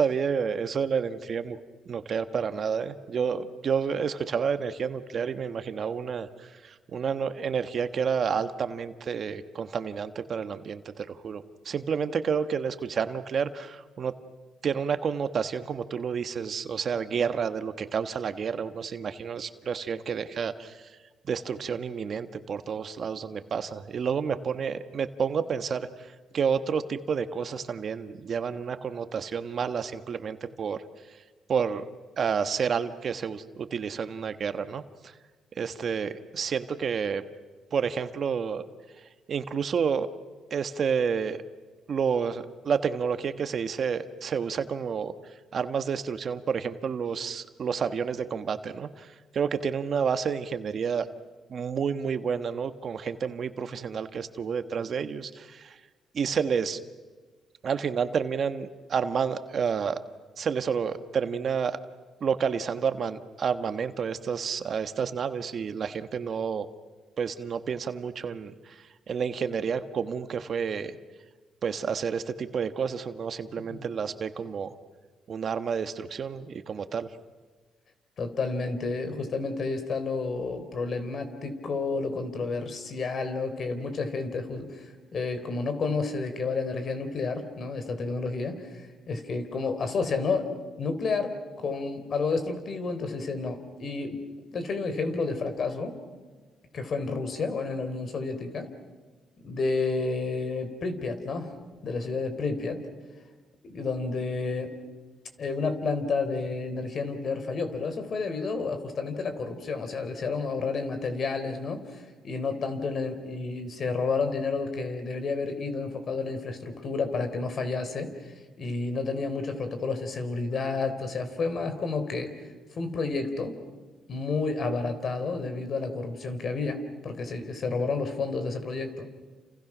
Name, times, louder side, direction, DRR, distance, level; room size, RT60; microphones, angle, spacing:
voice 1, 0.0-1.6 1.9-14.1 14.6-20.8 21.2-25.9 26.3-30.8 31.5-31.8 32.2-35.1 35.6-37.2 37.7-38.6 39.3-40.1 40.5-41.4 41.9-45.1 45.5-51.1 51.5-55.8 56.1-56.8 57.6-60.0 60.4-61.8 62.2-66.7 67.2-68.8 69.1-71.0 71.6-74.7 75.3-77.1, right 6 dB, 50° right, 10 dB, 1.4 m, -30 dB
voice 2, 78.2-90.5 90.8-94.2 94.5-96.0 96.7-98.7 99.4-101.6 101.8-102.8 103.6-104.7 105.4-122.3 122.8-123.5 124.1-129.2, left 4 dB, 50° left, 9 dB, 3.9 m, -30 dB
30.0 x 28.5 x 6.2 m, 1.4 s
cardioid pair, 90°, 0 cm